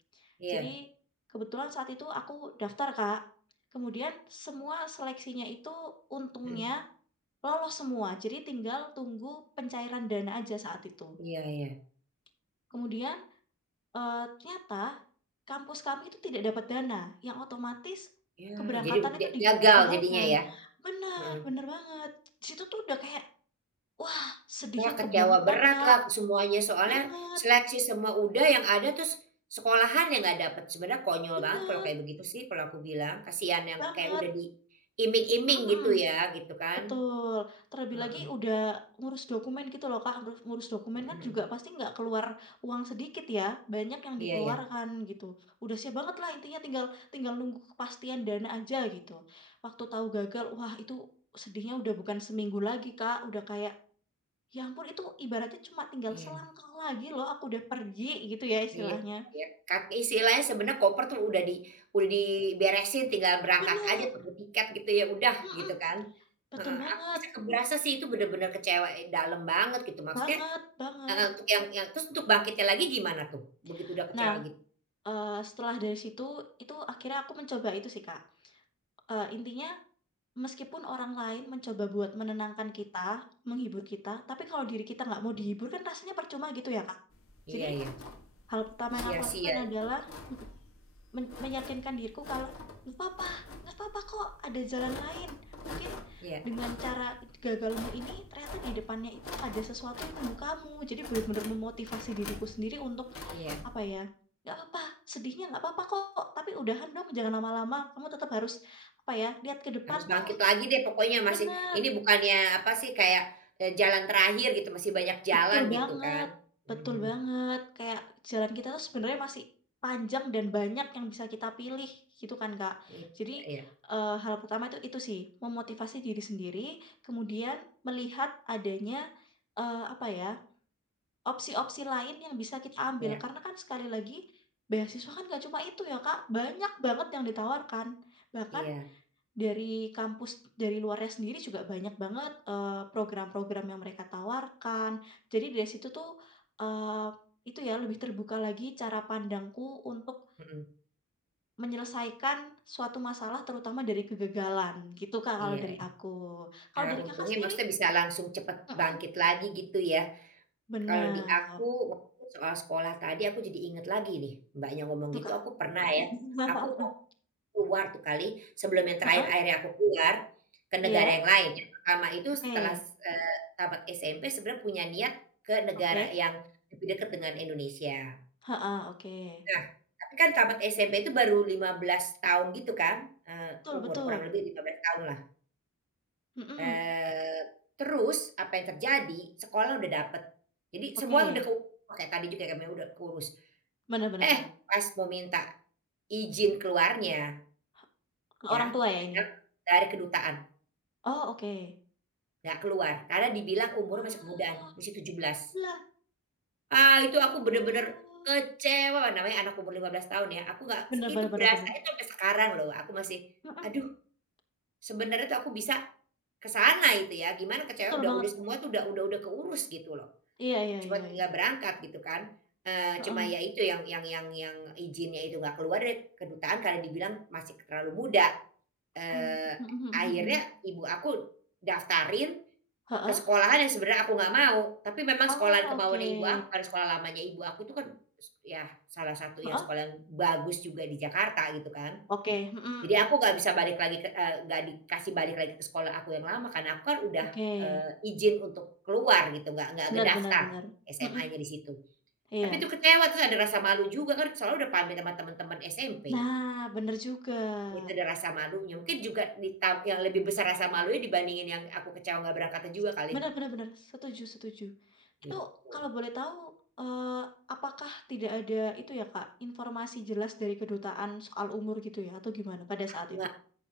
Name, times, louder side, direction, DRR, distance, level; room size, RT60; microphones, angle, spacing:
voice 1, 0.5-0.9 1.3-3.2 3.7-6.9 7.4-11.2 12.7-13.2 13.9-15.0 15.5-18.1 18.6-19.4 19.8-22.1 22.4-23.2 24.0-26.0 26.8-27.4 31.3-31.9 33.8-34.2 35.4-36.0 36.9-45.3 45.6-51.0 51.3-53.7 54.5-59.2 63.6-64.1 65.4-65.7 66.6-67.2 70.1-71.2 73.7-74.4 75.0-78.2 79.1-79.8 80.4-86.9 87.5-87.7 88.5-90.1 91.1-92.5 92.8-95.4 95.7-104.1 104.4-110.3 111.3-111.8 115.5-116.3 116.7-119.4 119.8-129.2 129.6-130.4 131.2-134.2 134.7-139.0 139.4-147.1 147.6-150.0 151.6-157.6 158.7-159.0 160.7-161.6 165.1-165.4 166.0-166.9 169.0-169.3 170.8-171.2 172.4-172.8 175.9-176.1 178.4-179.4 183.6-184.2 186.4-186.8 191.1-191.4 193.9-194.5 197.8-197.9 198.4-199.2 201.0-201.7 203.9-204.7 205.5-205.8 207.3-208.3 210.9-211.7 213.4-213.7 217.9-218.2 220.4-221.2 223.0-223.3 229.1-230.4 232.9-233.3 235.3-236.4 239.4-239.6 242.1-242.9 247.4-247.8 249.9-250.7 251.0-251.2 252.3-252.6 256.1-257.9 263.1-264.7 265.3-266.5 266.8-267.3 267.6-273.3, left 1 dB, 20° left, 6 dB, 1.1 m, -36 dB
voice 2, 11.2-11.7 18.4-20.5 21.2-21.4 24.8-27.1 27.4-29.2 29.5-34.5 35.0-36.9 37.9-38.1 41.1-41.4 44.2-44.5 56.1-56.3 58.7-58.9 59.3-66.0 66.6-67.0 67.3-70.4 71.1-74.4 87.5-87.9 89.0-89.7 96.2-96.4 103.3-103.6 109.9-111.5 111.7-113.3 113.6-115.7 116.0-116.3 116.7-117.1 122.9-123.0 123.4-123.6 133.0-133.2 138.5-138.8 150.5-150.6 155.4-155.7 156.8-160.1 160.9-161.9 162.3-166.1 166.5-166.9 167.5-170.2 170.7-172.8 173.0-175.1 175.5-176.4 176.8-178.2 179.5-179.7 180.0-185.2 186.6-187.5 187.8-189.3 189.5-190.2 190.7-191.5 191.9-193.3 194.2-194.4 194.7-195.5 196.1-197.4 198.5-198.7 199.1-199.2 199.7-200.4 202.4-205.4 206.7-207.9 208.2-210.9 211.4-213.2 213.6-213.9 214.8-215.8 216.4-220.1 220.9-222.3 222.7-228.4 229.0-229.6 229.9-231.2 231.6-232.4 233.1-237.9 238.4-242.0 242.8-250.5 251.0-251.8 252.4-256.2 257.7-263.2 265.2-265.3 265.7-265.8 273.1-273.3, right 4 dB, 35° right, 6 dB, 1.1 m, -29 dB
sound 1, 87.1-103.9, left 2 dB, 65° left, 1.8 m, -44 dB
14.5 x 5.7 x 2.9 m, 0.42 s
head